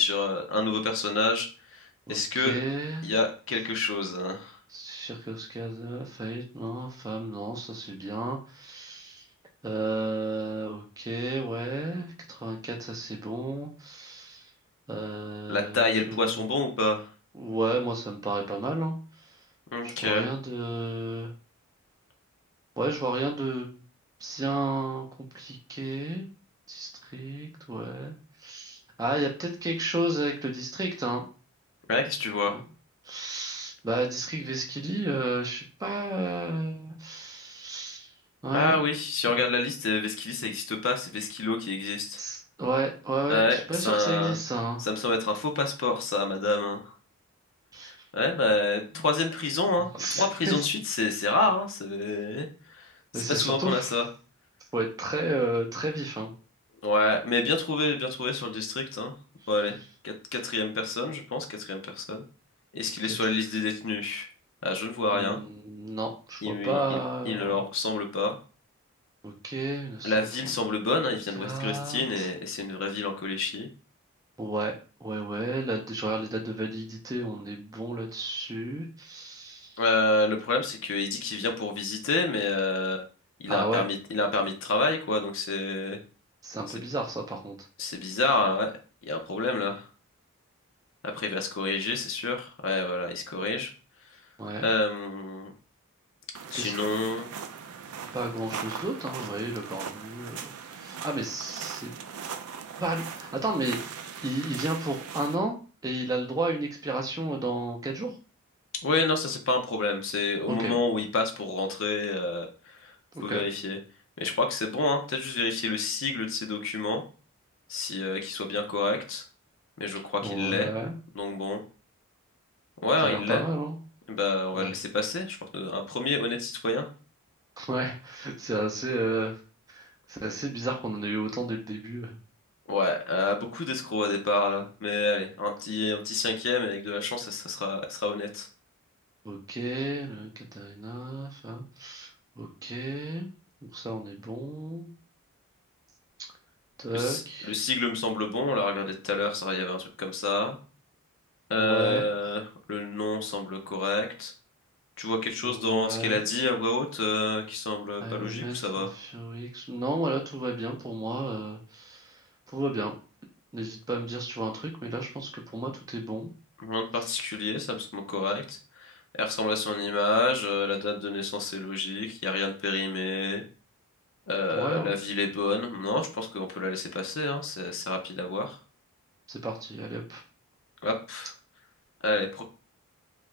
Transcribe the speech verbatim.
sur un nouveau personnage. Est-ce okay. que il y a quelque chose hein? Circus Casa, Fate, non, femme, non, ça c'est bien. Euh, ok, ouais, quatre-vingt-quatre, ça c'est bon. Euh... La taille et le poids sont bons ou pas? Ouais, moi ça me paraît pas mal. Hein. Ok. Je vois rien de. Ouais, je vois rien de bien compliqué. District, ouais. Ah, il y a peut-être quelque chose avec le district, hein. Ouais, qu'est-ce que tu vois? Bah, district Vesquili, euh, je sais pas. euh, Ouais, Ah oui, si on regarde la liste, euh, Vesquili ça n'existe pas, c'est Vesquilo qui existe. ouais, ouais, ouais, je suis Ouais, pas sûr que ça ça, existe, ça. Hein. ça me semble être un faux passeport, ça, madame. Ouais, bah, troisième prison, hein. Trois prisons de suite, c'est c'est rare, hein. C'est Mais c'est pas c'est souvent surtout, qu'on a ça. faut être très, euh, très vif, hein. Ouais, mais bien trouvé, bien trouvé sur le district, hein. Bon, allez, Quat- quatrième personne, je pense, quatrième personne. Est-ce qu'il est sur la liste des détenus? Ah, je ne vois rien. Hmm, Non, je Il, vois il- il- il ne pas. leur semble pas. Ok, La ville mille neuf cent semble bonne, hein, il vient de West Grestine soixante-quatre. et, et c'est une vraie ville en Coléchie. Ouais, ouais, ouais. Là, je regarde les dates de validité, on est bon là-dessus. Euh, le problème, c'est qu'il dit qu'il vient pour visiter, mais euh, il a Ah un ouais, permis, il a un permis de travail, quoi, donc c'est c'est un peu c'est bizarre ça par contre. c'est bizarre, hein, ouais. Il y a un problème là. Après, il va se corriger, c'est sûr. Ouais, voilà, il se corrige. Ouais. Euh, Qu'est-ce Sinon, Pas grand-chose d'autre, hein. Ouais, le cornu. euh. Ah, mais c'est pas lui. Attends, mais il, il vient pour un an et il a le droit à une expiration dans quatre jours? ouais, non, ça c'est pas un problème. C'est au Ok, moment où il passe pour rentrer, euh, faut ok. vérifier. Mais je crois que c'est bon, hein. Peut-être juste vérifier le sigle de ses documents, si euh, qu'il soit bien correct. Mais je crois qu'il l'est. Ouais, Donc bon, ouais, ça a hein, l'air il pas l'est. mal, hein. Bah, on va le Ouais. laisser passer. Je crois qu'un premier honnête citoyen. Ouais, c'est assez, euh, c'est assez bizarre qu'on en ait eu autant dès le début. Ouais, euh, beaucoup d'escrocs à départ là. Mais allez, un petit, un petit cinquième avec de la chance, ça, ça sera, ça sera honnête. Ok, le Katarina, enfin, ok. Donc ça, on est bon. Le, si- Toc. le sigle me semble bon, on l'a regardé tout à l'heure, ça, il y avait un truc comme ça. Ouais, Euh, le nom semble correct. Tu vois quelque chose dans ce qu'elle a ouais. dit à voix haute euh, qui semble pas logique ou ça va? Furyx. Non, voilà, tout va bien pour moi. euh, Tout va bien. N'hésite pas à me dire si tu vois un truc, mais là, je pense que pour moi, tout est bon. Rien de particulier, ça me semble correct. Elle ressemble à son image, euh, la date de naissance est logique, il n'y a rien de périmé, Ouais, euh, la hein. ville est bonne. Non, je pense qu'on peut la laisser passer, hein, c'est assez rapide à voir. C'est parti, allez hop. Hop, allez, pro-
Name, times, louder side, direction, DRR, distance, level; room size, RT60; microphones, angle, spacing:
voice 1, 0.0-2.5 3.0-4.5 15.5-17.1 19.7-20.3 31.9-32.6 38.5-42.2 43.3-44.4 44.8-46.8 47.8-52.5 52.7-54.0 56.8-59.1 59.5-59.8 60.0-62.2 62.7-64.3 64.6-65.4 66.4-68.4 70.0-73.7 79.8-83.0 83.4-86.0 86.7-86.8 87.8-88.7 89.0-89.8 91.0-93.7 94.6-95.5 96.5-97.3 108.8-112.5 112.8-112.9 113.2-113.8 114.2-117.0 117.7-119.2 119.8-120.7 121.2-121.6 122.8-123.4 124.1-126.9 132.7-138.5 146.9-150.6 151.5-152.4 152.7-154.3 155.0-158.9 166.6-173.4 174.3-178.6 180.8-181.3 182.0-182.4, left 3 dB, 65° left, 5 dB, 0.5 m, -28 dB
voice 2, 2.1-3.1 4.7-9.3 9.6-14.5 14.9-16.3 17.4-19.4 19.8-21.3 22.8-23.8 24.2-25.1 25.3-26.3 26.7-31.3 32.5-32.6 33.0-38.1 38.4-38.8 39.2-39.4 42.2-44.9 47.7-48.0 50.0-50.6 53.1-54.0 54.7-56.3 59.4-59.5 63.0-63.2 65.1-67.6 69.2-70.5 71.4-72.3 74.4-79.8 83.5-83.8 86.4-87.6 94.4-94.7 96.5-96.7 98.1-101.9 102.8-103.9 104.2-108.2 110.5-110.7 113.1-113.4 120.2-121.0 123.0-123.8 124.5-124.7 127.6-129.4 129.7-132.2 139.2-143.3 143.7-144.9 146.8-147.6 151.6-152.0 155.4-156.2 158.0-162.2 162.5-162.9 163.5-166.3 167.0-167.3 174.5-175.0 179.3-180.2, right 2 dB, 15° right, 2 dB, 0.4 m, -32 dB
sound 1, 96.3-105.4, right 6 dB, 90° right, 0.4 m, -40 dB
2.8 x 2.4 x 3.2 m, 0.35 s
head